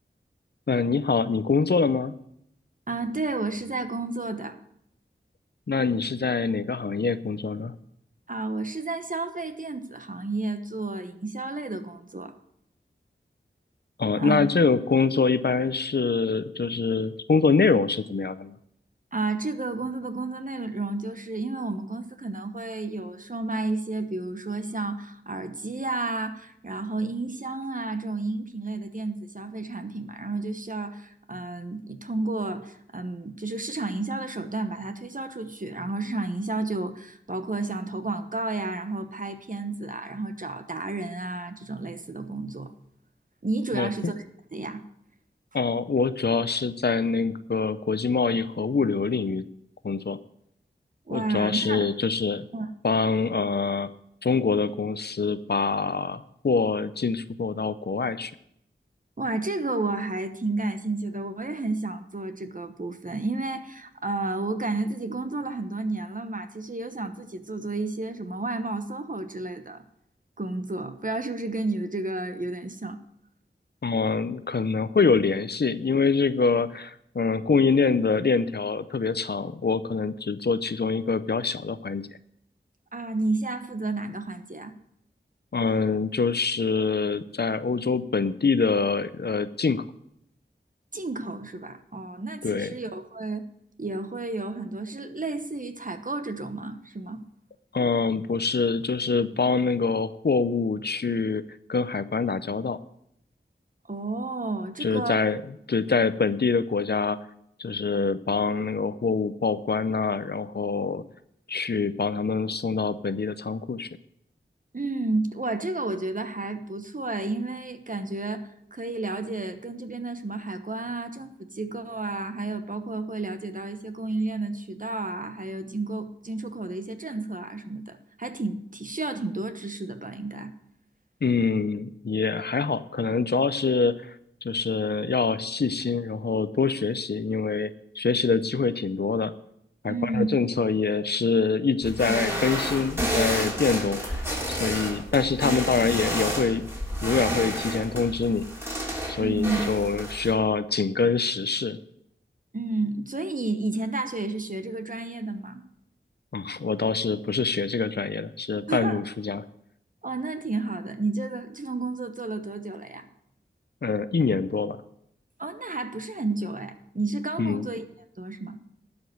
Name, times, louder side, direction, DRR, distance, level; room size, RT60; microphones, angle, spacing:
voice 1, 0.7-2.1 5.7-7.7 14.0-18.5 43.7-43.9 45.5-49.4 49.8-50.2 51.1-52.4 52.8-53.9 54.2-58.3 73.8-82.1 85.5-89.8 92.4-92.7 97.7-101.4 101.7-102.8 104.8-105.4 105.7-107.2 107.6-111.0 111.5-113.9 131.2-134.1 134.4-137.7 138.0-139.3 139.8-144.2 144.5-146.7 147.0-148.4 149.1-151.8 156.3-159.4 163.8-164.8 167.4-167.7, left 4 dB, 60° left, 14 dB, 0.6 m, -25 dB
voice 2, 2.9-4.6 8.3-12.3 14.1-14.4 19.1-42.7 43.4-44.2 44.5-44.8 51.1-51.9 52.5-52.7 59.2-69.8 70.4-73.0 82.9-84.7 90.9-93.4 93.8-97.2 103.9-105.3 114.7-130.5 139.9-140.3 149.2-149.6 152.5-155.6 158.7-159.0 160.0-163.1 165.4-167.9 168.2-168.6, right 2 dB, 45° right, 9 dB, 1.0 m, -31 dB
sound 1, 141.8-150.3, equal, 10° right, 3.2 m, -30 dB
12.0 x 5.3 x 7.7 m, 0.74 s
wide cardioid pair, 55°, 19 cm